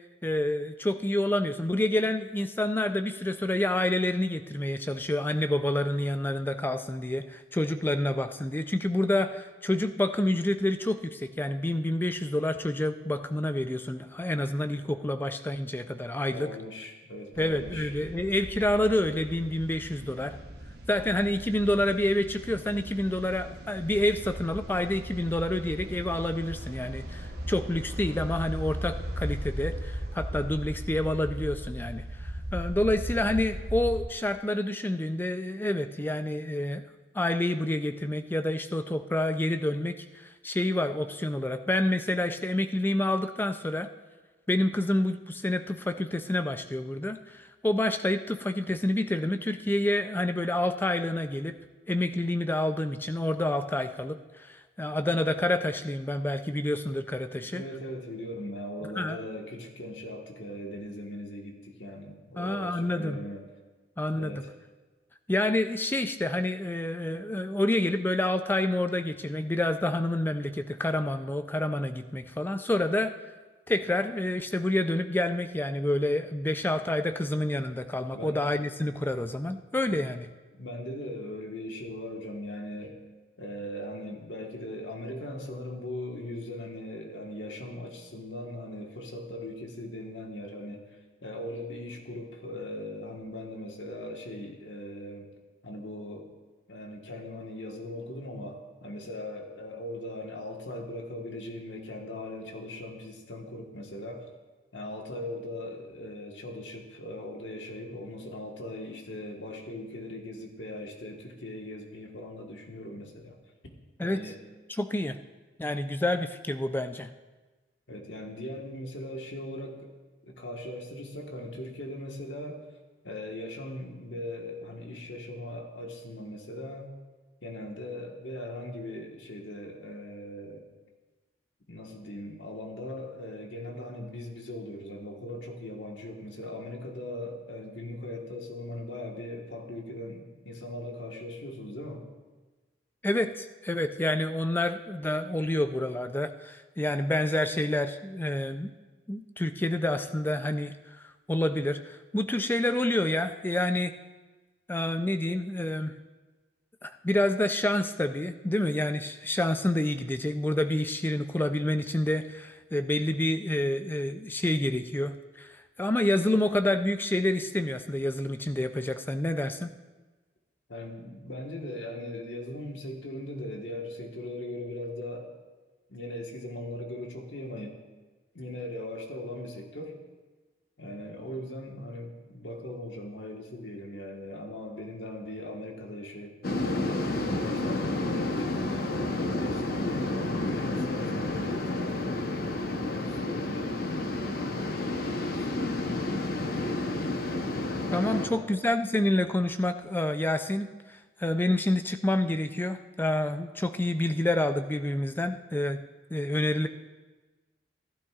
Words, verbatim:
e, çok iyi olamıyorsun. Buraya gelen insanlar da bir süre sonra ya ailelerini getirmeye çalışıyor. Anne babalarının yanlarında kalsın diye. Çocuklarına baksın diye. Çünkü burada çocuk bakım ücretleri çok yüksek. Yani bin bin beş yüz dolar çocuğa bakımına veriyorsun. En azından ilkokula başlayıncaya kadar aylık. Pahalıymış. Evet, Evet pahalıymış. öyle. E, Ev kiraları öyle bin bin beş yüz dolar. Zaten hani iki bin dolara bir eve çıkıyorsan iki bin dolara bir ev satın alıp ayda iki bin dolar ödeyerek evi alabilirsin. Yani çok lüks değil ama hani ortak kalitede, hatta dubleks bir ev alabiliyorsun yani. E, Dolayısıyla hani o şartları düşündüğünde e, evet yani e, aileyi buraya getirmek ya da işte o toprağa geri dönmek şeyi var opsiyon olarak. Ben mesela işte emekliliğimi aldıktan sonra benim kızım bu, bu sene tıp fakültesine başlıyor burada. O başlayıp tıp fakültesini bitirdi mi Türkiye'ye hani böyle altı aylığına gelip emekliliğimi de aldığım için orada altı ay kalıp e, Adana'da Karataşlıyım ben, belki biliyorsundur Karataş'ı. Evet evet biliyorum ya. Ha, Oralarda küçükken şey yaptık. e, Denize menize gittik yani. aa, Oraları çok anladım. beğeniyorum. Anladım. Evet. Yani şey işte hani e, e, oraya gelip böyle altı ayımı orada geçirmek, biraz da hanımın memleketi Karamanlı, o Karaman'a gitmek falan. Sonra da tekrar e, işte buraya dönüp gelmek, yani böyle beş altı ayda kızımın yanında kalmak. O da Ben ailesini kurar o zaman. Öyle yani. Bende de öyle bir şey var hocam yani e, hani belki de Amerikan sanırım bu yüzden hani hani yaşam açısından hani fırsatlar ülkesi denilen yer hani e, orada bir iş kurup e, hani ben de mesela şey e, hani bu yani kendim hani yazılım okudum ama hani mesela e, orada hani altı ay bırakabileceğim ve kendi haline çalışan bir sistem kurup mesela yani altı ay orada e, çalışıp e, orada yaşayıp ondan sonra altı ay işte başka ülkeleri gezip veya işte Türkiye'yi gezmeyi falan da düşünüyorum mesela. Evet, Hani çok iyi. Yani güzel bir fikir bu bence. evet yani diğer bir mesela şey olarak karşılaştırırsak hani Türkiye'de mesela e, yaşam ve hani iş yaşama açısından mesela genelde veya herhangi bir şeyde nasıl diyeyim alanda e, genelde hani biz bize oluyoruz. Hani o kadar çok yabancı yok. Mesela Amerika'da e, günlük hayatta sanırım hani bayağı bir farklı ülkeden insanlarla karşılaşıyorsunuz değil mi? Evet, evet. Yani onlar da oluyor buralarda. Yani benzer şeyler e, Türkiye'de de aslında hani olabilir. Bu tür şeyler oluyor ya. Yani e, ne diyeyim? E, biraz da şans tabii, değil mi? Yani ş- şansın da iyi gidecek. Burada bir iş yerini kurabilmen için de e, belli bir e, e, şey gerekiyor. Ama yazılım o kadar büyük şeyler istemiyor aslında, yazılım için de yapacaksan. Ne dersin? Yani bence de yani yazılım sektöründe de diğer sektörlere göre biraz daha yine eski zamanlara göre çok değil ama yine revaçta olan bir sektör. Yani o yüzden hani bakalım hocam hayırlısı diyelim yani. Ama benim de hani bir Amerika'da yaşayıp orada birkaç sene kalmak için e, aslında hayırlısı olsun diyelim. Onu istiyorum. Tamam, çok güzel seninle konuşmak e, Yasin. E, Benim şimdi çıkmam gerekiyor. E, Çok iyi bilgiler aldık birbirimizden. E, e, Öneriler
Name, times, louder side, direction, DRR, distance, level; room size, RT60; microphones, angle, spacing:
voice 1, 0.2-16.5 17.4-20.4 20.9-36.8 37.1-40.0 40.4-43.9 44.5-51.5 51.9-57.6 59.0-59.2 62.4-63.2 64.0-64.4 65.3-73.1 73.7-80.3 114.0-114.2 114.8-115.2 115.6-117.1 143.0-148.7 149.1-150.7 151.0-153.9 154.7-155.9 156.8-169.7 197.9-205.8 206.1-206.7, left 1 dB, 10° left, 9 dB, 0.4 m, -28 dB
voice 2, 16.3-18.0 57.3-63.4 64.1-64.5 78.1-78.4 79.9-80.1 80.5-83.0 83.4-90.8 91.2-95.3 95.6-96.3 96.7-104.3 104.7-113.4 114.0-114.4 117.9-119.9 120.2-122.6 123.0-126.9 127.4-130.6 131.7-142.1 170.7-175.3 175.9-177.8 178.3-180.0 180.8-195.7 198.2-198.5, left 1 dB, 90° left, 2 dB, 1.4 m, -39 dB
sound 1, 17.3-34.0, right 1 dB, 60° right, 1.0 m, -38 dB
sound 2, 186.4-198.3, left 2 dB, 55° left, 0.8 m, -30 dB
14.5 x 12.0 x 2.4 m, 1.3 s
head